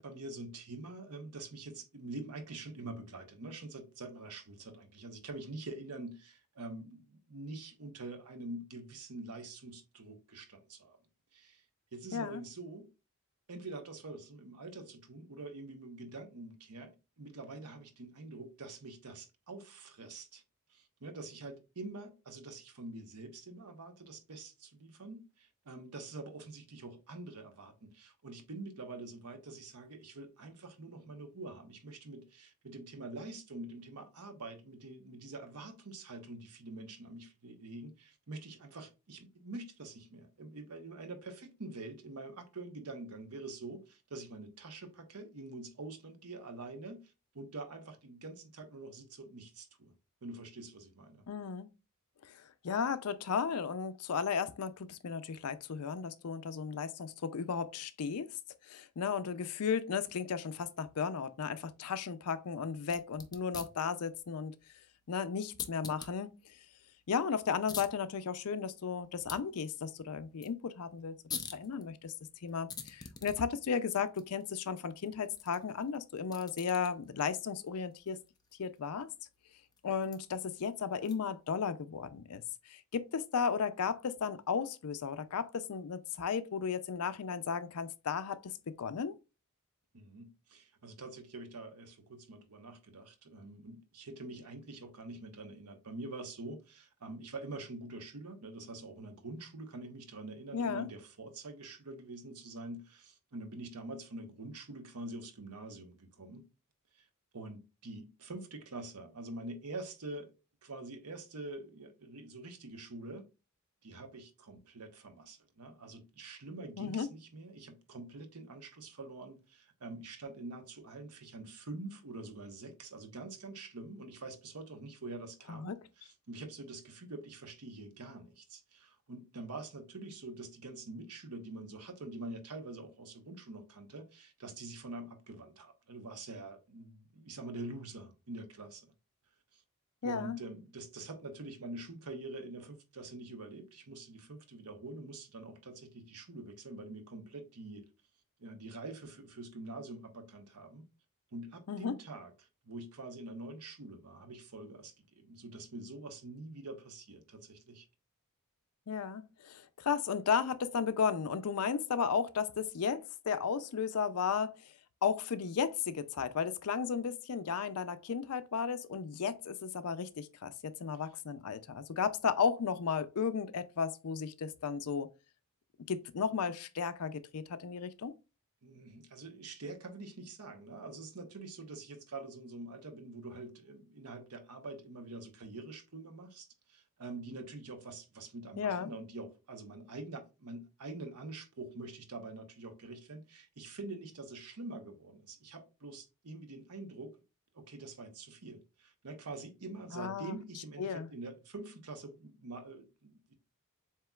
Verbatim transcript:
Bei mir so ein Thema, ähm, das mich jetzt im Leben eigentlich schon immer begleitet, ne? Schon seit seit meiner Schulzeit eigentlich. Also, ich kann mich nicht erinnern, ähm, nicht unter einem gewissen Leistungsdruck gestanden zu haben. Jetzt ist es Ja, allerdings so, entweder hat das was mit dem Alter zu tun oder irgendwie mit dem Gedankenumkehr. Mittlerweile habe ich den Eindruck, dass mich das auffrisst. Ja, dass ich halt immer also, dass ich von mir selbst immer erwarte, das Beste zu liefern, ähm, dass es aber offensichtlich auch andere erwarten. Und ich bin mittlerweile so weit, dass ich sage, ich will einfach nur noch meine Ruhe haben. Ich möchte mit mit dem Thema Leistung, mit dem Thema Arbeit, mit den mit dieser Erwartungshaltung, die viele Menschen an mich legen, möchte ich einfach ich möchte das nicht mehr. In in in einer perfekten Welt, in meinem aktuellen Gedankengang wäre es so, dass ich meine Tasche packe, irgendwo ins Ausland gehe, alleine und da einfach den ganzen Tag nur noch sitze und nichts tue, wenn du verstehst, was ich meine. mhm. Ja, total. Und zuallererst mal tut es mir natürlich leid zu hören, dass du unter so 'nem Leistungsdruck überhaupt stehst, ne? Und du gefühlt, ne, es klingt ja schon fast nach Burnout, ne? Einfach Taschen packen und weg und nur noch da sitzen und, ne, nichts mehr machen. Ja, und auf der anderen Seite natürlich auch schön, dass du das angehst, dass du da irgendwie Input haben willst und das verändern möchtest, das Thema. Und jetzt hattest du ja gesagt, du kennst es schon von Kindheitstagen an, dass du immer sehr leistungsorientiert warst und dass es jetzt aber immer doller geworden ist. Gibt es da oder gab es da 'n Auslöser oder gab es 'n 'ne Zeit, wo du jetzt im Nachhinein sagen kannst, da hat es begonnen? Mhm. Also, tatsächlich habe ich da erst vor Kurzem mal drüber nachgedacht, ähm, und ich hätte mich eigentlich auch gar nicht mehr dran erinnert. Bei mir war es so, ähm, ich war immer schon 'n guter Schüler, ne? Das heißt, auch in der Grundschule kann ich mich daran erinnern, immer Ja. der Vorzeigeschüler gewesen zu sein. Und dann bin ich damals von der Grundschule quasi aufs Gymnasium gekommen. Und die fünfte Klasse, also meine erste quasi erste ja, ri so richtige Schule, die habe ich komplett vermasselt, ne? Also, schlimmer ging's Mhm. nicht mehr. Ich habe komplett den Anschluss verloren. Ähm, ich stand in nahezu allen Fächern fünf oder sogar sechs, also ganz, ganz schlimm. Und ich weiß bis heute auch nicht, woher das kam. Verrückt. Und ich habe so das Gefühl gehabt, ich verstehe hier gar nichts. Und dann war es natürlich so, dass die ganzen Mitschüler, die man so hatte und die man ja teilweise auch aus der Grundschule noch kannte, dass die sich von einem abgewandt haben. Ne, du warst ja, ich sage mal, der Loser in der Klasse. Ja. Und, ähm, das das hat natürlich meine Schulkarriere in der fünften Klasse nicht überlebt. Ich musste die fünfte wiederholen und musste dann auch tatsächlich die Schule wechseln, weil die mir komplett die ja, die Reife für fürs Gymnasium aberkannt haben. Und ab dem Mhm. Tag, wo ich quasi in der neuen Schule war, habe ich Vollgas gegeben, sodass mir so was nie wieder passiert, tatsächlich. Ja, krass. Und da hat es dann begonnen. Und du meinst aber auch, dass das jetzt der Auslöser war, auch für die jetzige Zeit? Weil das klang so 'n bisschen, ja, in deiner Kindheit war das und jetzt ist es aber richtig krass, jetzt im Erwachsenenalter. Also, gab's da auch noch mal irgendetwas, wo sich das dann so get noch mal stärker gedreht hat in die Richtung? Hm, also, stärker will ich nicht sagen, ne? Also, es ist natürlich so, dass ich jetzt grade so in so 'nem Alter bin, wo du halt, ähm, innerhalb der Arbeit immer wieder so Karrieresprünge machst, ähm, die natürlich auch was was mit einem machen, Ja. ne, und die auch also, mein eigener meinen eigenen Anspruch möchte ich dabei natürlich auch gerecht werden. Ich finde nicht, dass es schlimmer geworden ist. Ich habe bloß irgendwie den Eindruck: „Okay, das war jetzt zu viel.“ Ne, quasi immer Ah, seitdem ich im Endeffekt verstehe. in der fünften Klasse ma äh,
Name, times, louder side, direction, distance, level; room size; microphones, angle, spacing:
voice 1, 0.0-11.0 11.3-11.6 11.9-12.9 13.5-20.4 20.7-49.9 50.2-51.2 89.9-106.4 106.9-107.1 107.3-110.3 110.6-113.3 113.8-138.9 139.5-139.6 140.0-147.9 148.4-150.8 151.3-152.3 152.6-157.9 178.6-197.2 197.5-203.3, right 2 dB, 85° right, 1.0 m, -46 dB
voice 2, 12.1-12.4 51.3-51.7 52.3-52.4 52.6-58.4 58.7-64.5 65.1-66.3 67.1-72.1 72.4-78.2 78.6-79.1 79.8-89.2 100.5-100.9 116.8-117.1 125.5-125.8 140.0-140.4 151.7-152.0 158.9-164.7 165.0-175.1 175.9-178.1 188.6-188.9 199.9-200.3 200.8-201.1, left 6 dB, 80° left, 0.5 m, -34 dB
sound 1, 62.8-81.5, left 6 dB, 20° left, 0.6 m, -50 dB
7.4 x 2.9 x 2.3 m
head